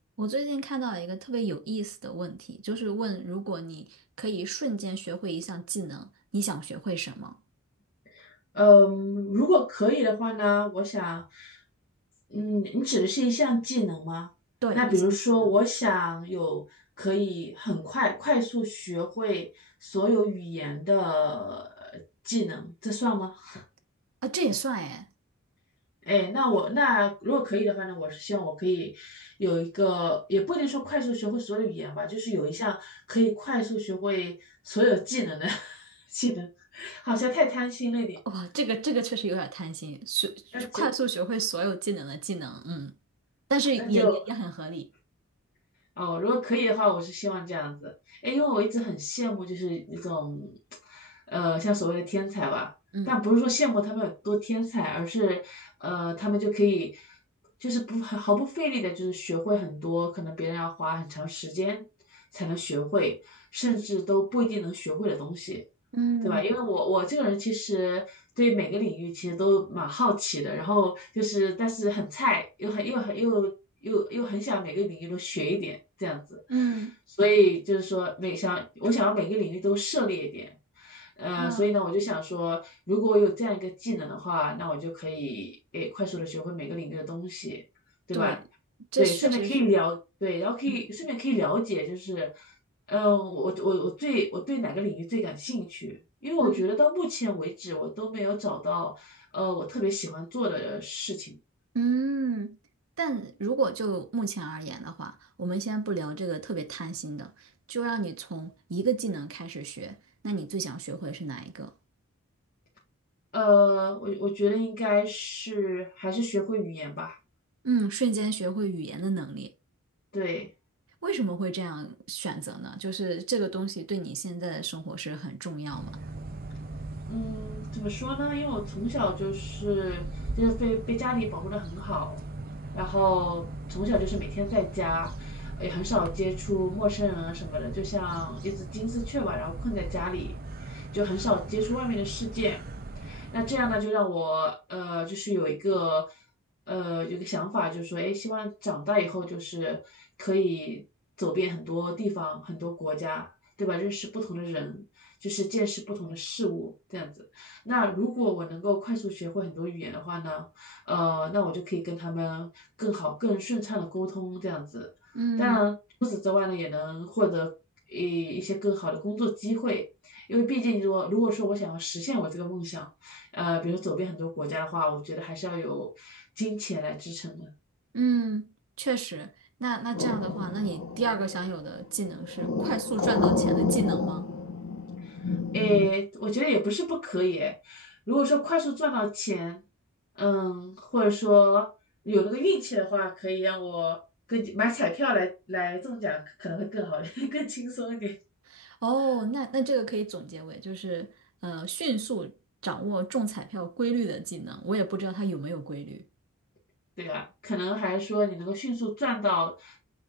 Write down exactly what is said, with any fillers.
我最近看到了一个特别有意思的问题，就是问如果你可以瞬间学会一项技能，你想学会什么？嗯，如果可以的话呢，我想，嗯，你指的是一项技能吗？对，那比如说，我想有可以很快快速学会所有语言的呃技能，这算吗？啊，这也算哎。哎，那我那如果可以的话呢，我是希望我可以有一个，也不一定说快速学会所有语言吧，就是有一项可以快速学会所有技能的技能，好像太贪心了一点。哇，这个这个确实有点贪心，学那就快速学会所有技能的技能，嗯，但是那就也也也很合理。哦，如果可以的话，我是希望这样子。哎，因为我一直很羡慕，就是那种，呃，像所谓的天才吧，但嗯，不是说羡慕他们有多天才，而是，呃，他们就可以，就是不毫不费力的，就是学会很多可能别人要花很长时间才能学会，甚至都不一定能学会的东西。对吧？因为嗯，我我这个人其实对每个领域其实都蛮好奇的，然后就是但是很菜，又很又很又又又很想每个领域都学一点这样子，嗯，所以就是说每想我想要每个领域都涉猎一点，呃，所以呢我就想说，如果我有这样一个技能的话，那我就可以诶快速的学会每个领域的东西，对吧？对，这对，顺便可以确实是，了，对，然后可以顺便可以了解，就是，嗯、我我我对我对哪个领域最感兴趣？因为我觉得到目前为止，我都没有找到，呃，我特别喜欢做的事情。嗯，但如果就目前而言的话，我们先不聊这个特别贪心的，就让你从一个技能开始学，那你最想学会是哪一个？呃，我我觉得应该是还是学会语言吧。嗯，瞬间学会语言的能力。对，为什么会这样选择呢？就是这个东西对你现在的生活是很重要吗？嗯，怎么说呢？因为我从小就是就是被被家里保护的很好，然后从小就是每天在家，也很少接触陌生人啊什么的，就像一只金丝雀吧，然后困在家里，就很少接触外面的世界。那这样呢，就让我呃，就是有一个呃，有个想法，就是说，哎，希望长大以后就是可以走遍很多地方、很多国家，对吧？认识不同的人，就是见识不同的事物，这样子。那如果我能够快速学会很多语言的话呢，呃，那我就可以跟他们更好、更顺畅的沟通，这样子。当嗯然，除此之外呢，也能获得一一些更好的工作机会。因为毕竟说，如果说我想要实现我这个梦想，呃，比如走遍很多国家的话，我觉得还是要有金钱来支撑的。嗯，确实。那那这样的话，那你第二个想有的技能是快速赚到钱的技能吗？诶，我觉得也不是不可以诶。如果说快速赚到钱，嗯，或者说有那个运气的话，可以让我跟买彩票来来中奖，可能会更好一点，更轻松一点。哦，那那这个可以总结为就是呃，迅速掌握中彩票规律的技能。我也不知道它有没有规律。对吧？可能还是说你能够迅速赚到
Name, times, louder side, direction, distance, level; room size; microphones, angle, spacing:
voice 1, 0.2-7.4 14.6-15.4 24.2-25.1 38.3-42.9 43.5-44.9 52.9-53.1 63.7-63.9 65.9-66.5 76.5-77.0 81.4-81.7 88.1-88.4 88.9-89.8 90.7-90.8 96.4-96.8 101.7-102.6 103.0-110.0 110.2-111.7 117.6-119.5 121.0-126.0 165.1-165.6 177.9-179.3 179.6-184.3 198.5-201.1 201.4-202.3 202.6-206.0, right 4 dB, 85° right, 1.0 m, -30 dB
voice 2, 8.5-11.6 12.3-14.3 14.7-16.6 17.0-23.6 26.1-34.3 34.6-36.5 36.7-38.2 40.5-40.9 43.8-44.2 46.0-50.6 50.8-52.7 53.1-57.1 57.6-61.8 62.1-65.6 66.2-73.5 73.8-76.4 77.2-87.6 88.1-88.4 89.0-92.5 92.9-101.4 113.3-117.2 120.1-120.5 127.1-130.0 130.4-132.2 132.7-142.6 143.0-146.0 146.7-150.8 151.2-153.3 153.6-164.9 165.4-165.8 166.0-167.5 167.9-177.5 185.1-185.2 185.5-189.6 190.2-191.7 192.1-194.0 194.3-198.2 207.0-209.8, left 1 dB, 45° left, 2.0 m, -28 dB
sound 1, 125.7-143.8, right 2 dB, 45° right, 0.6 m, -38 dB
sound 2, 179.9-185.9, left 4 dB, 75° left, 0.7 m, -29 dB
9.1 x 3.8 x 2.7 m
head